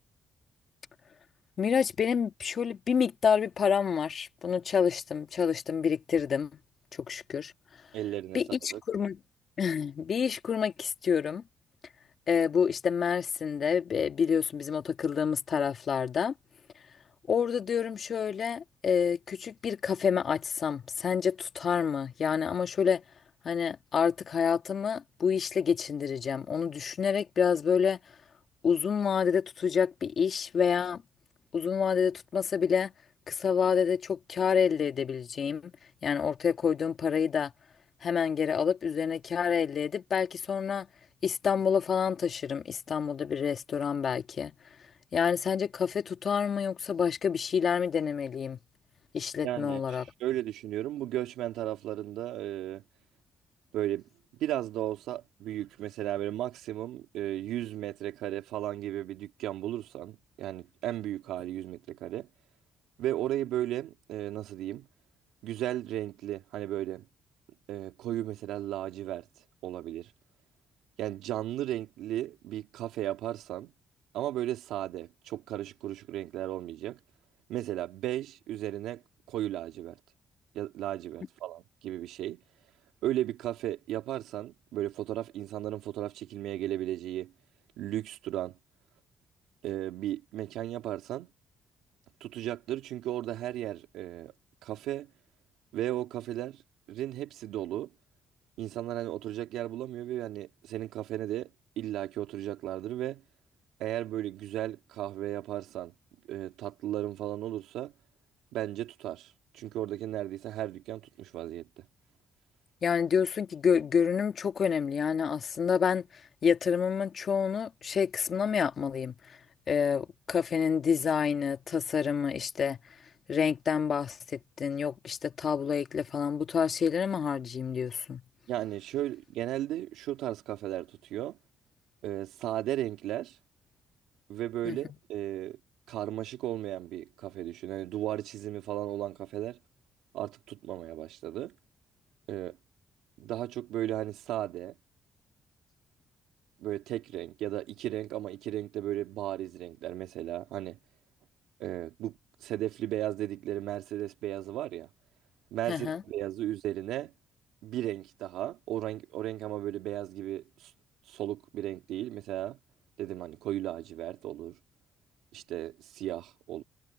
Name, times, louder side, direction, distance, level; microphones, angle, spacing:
voice 1, 1.6-6.5 6.9-7.5 8.3-9.2 9.6-11.4 12.3-16.3 17.3-23.0 23.4-28.0 28.6-31.0 31.5-32.9 33.3-35.7 36.0-37.5 38.0-40.9 41.2-44.5 45.1-48.6 49.1-50.1 112.8-119.4 119.7-122.8 123.3-128.2 134.6-134.8 155.7-156.0, left 7 dB, 50° left, 1.9 m, -28 dB
voice 2, 7.9-8.8 49.4-52.8 53.7-62.3 63.0-64.9 65.4-67.1 67.7-69.2 69.6-70.1 71.0-73.7 74.1-77.0 77.5-79.0 79.3-80.0 80.5-82.4 83.0-87.3 87.8-88.6 89.6-91.3 92.2-94.3 94.6-95.1 95.7-96.6 96.9-97.9 98.6-101.5 101.8-103.2 103.8-105.9 106.3-107.9 108.5-111.8 128.5-131.4 132.0-133.4 134.3-135.6 135.9-139.6 140.1-141.5 142.3-142.6 143.2-144.8 146.6-150.8 151.6-154.9 155.5-157.1 157.6-160.7 161.1-162.6 163.0-164.6 165.3-166.6, right 13 dB, 90° right, 2.8 m, -35 dB
cardioid pair, 90°, 0 cm